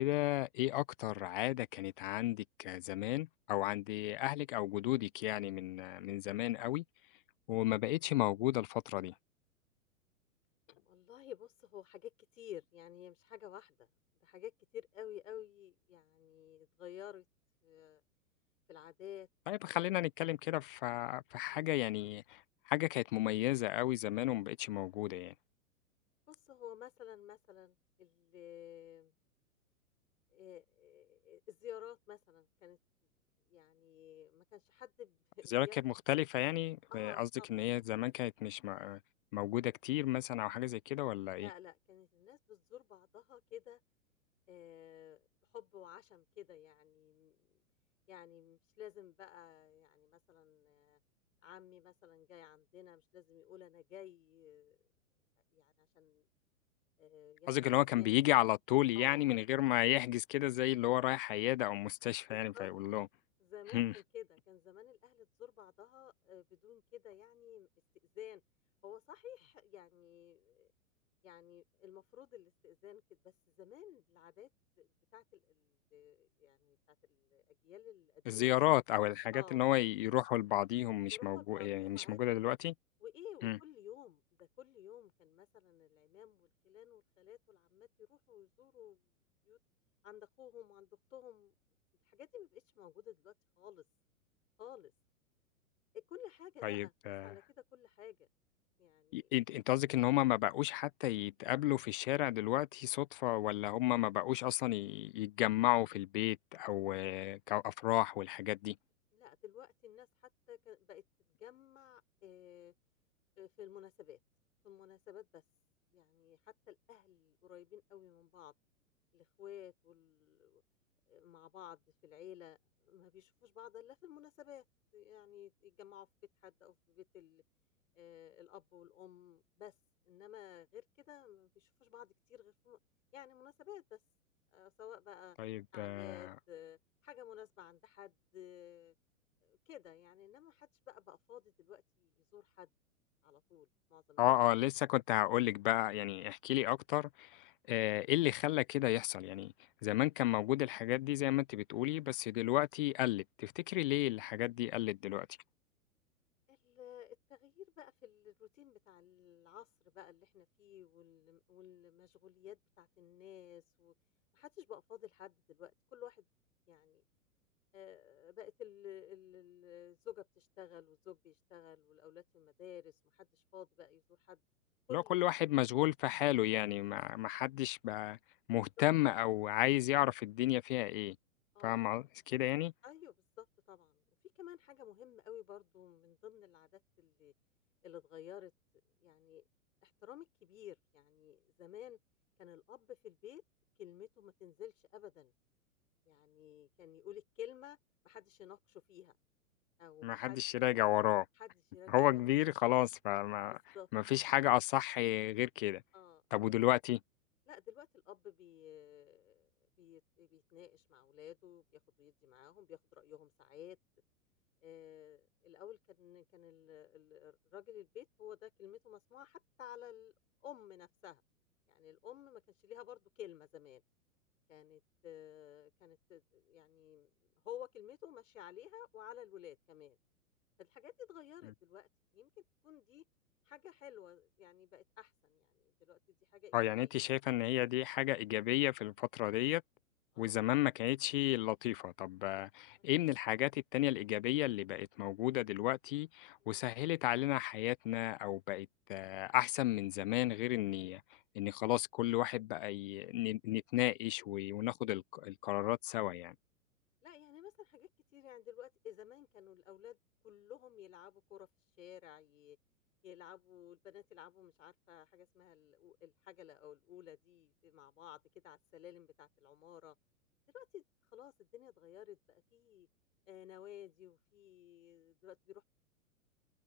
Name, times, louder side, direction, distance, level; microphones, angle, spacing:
voice 1, 0.0-6.8 7.5-9.1 19.5-22.4 22.7-25.3 35.5-39.0 39.3-41.5 57.5-63.1 63.7-63.9 78.3-82.7 83.4-83.6 96.6-97.3 99.1-108.7 135.4-136.3 144.2-149.5 149.8-155.3 174.9-178.2 178.5-181.2 181.6-182.7 200.0-201.3 201.9-203.6 203.9-205.8 206.3-207.0 236.5-239.6 240.2-251.0 251.4-256.3, left 17 dB, 40° left, 0.5 m, -33 dB
voice 2, 10.9-13.9 14.2-17.2 17.6-18.0 18.7-19.3 19.7-19.9 21.5-21.8 26.3-29.1 30.3-32.8 33.5-35.8 36.9-37.5 41.4-43.8 44.5-47.4 48.1-51.0 51.4-54.8 55.5-56.2 57.0-57.5 57.9-58.1 58.9-59.3 62.3-62.7 63.4-67.7 68.1-68.4 68.8-70.7 71.2-74.5 74.8-76.8 77.1-78.5 79.3-79.7 81.1-82.2 83.0-89.0 89.5-89.6 90.0-91.5 92.0-93.8 94.6-94.9 95.9-98.3 98.8-99.3 109.1-111.0 111.4-112.7 113.4-114.2 114.6-115.4 115.9-118.5 119.1-120.6 121.1-122.6 122.9-124.6 124.9-126.1 126.4-127.4 128.0-129.8 130.1-132.8 133.1-134.0 134.5-135.4 135.7-138.9 139.4-142.7 143.2-144.4 156.5-163.9 164.3-166.3 166.7-167.0 167.7-174.4 174.9-175.2 178.5-178.9 181.5-181.8 182.8-187.3 187.8-188.5 189.0-189.4 189.8-192.0 192.4-193.4 193.8-195.3 196.1-197.8 198.0-199.1 199.8-200.4 201.3-202.3 203.5-203.9 205.9-206.2 207.5-209.5 209.8-213.8 214.6-220.1 220.4-221.2 221.7-223.8 224.5-227.1 227.4-230.0 230.6-231.9 232.1-232.3 232.6-233.0 233.4-236.9 240.1-240.7 242.4-242.5 246.4-246.6 257.0-260.0 260.2-262.6 263.0-270.0 270.5-270.8 271.1-272.9 273.3-275.6, left 12 dB, 60° left, 5.9 m, -53 dB
figure-of-eight pair, 110°, 43 cm